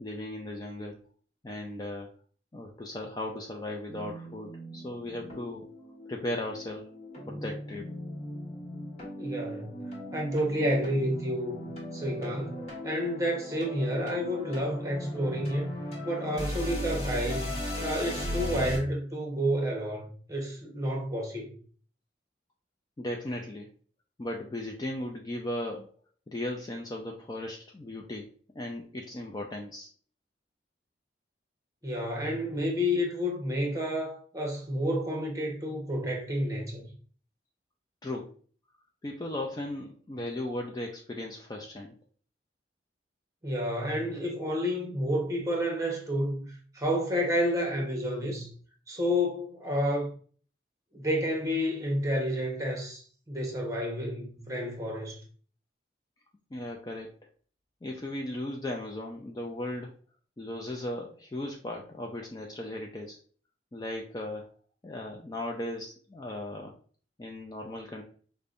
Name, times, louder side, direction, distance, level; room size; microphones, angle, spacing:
voice 1, 0.0-1.0 1.4-2.1 2.5-5.7 6.1-6.9 7.3-7.9 23.0-23.7 24.2-25.9 26.3-29.9 38.0-38.4 39.0-41.9 56.5-57.1 57.8-59.9 60.4-63.2 63.7-64.5 64.8-66.8 67.2-68.0, left 1 dB, 20° left, 0.4 m, -37 dB
sound 1, 3.9-18.8, left 1 dB, 35° left, 1.3 m, -37 dB
voice 2, 9.2-12.6 12.8-17.4 17.8-21.6 31.8-36.9 43.4-48.5 48.9-50.1 50.9-55.2, equal, 20° right, 0.9 m, -30 dB
5.2 x 2.2 x 2.5 m
head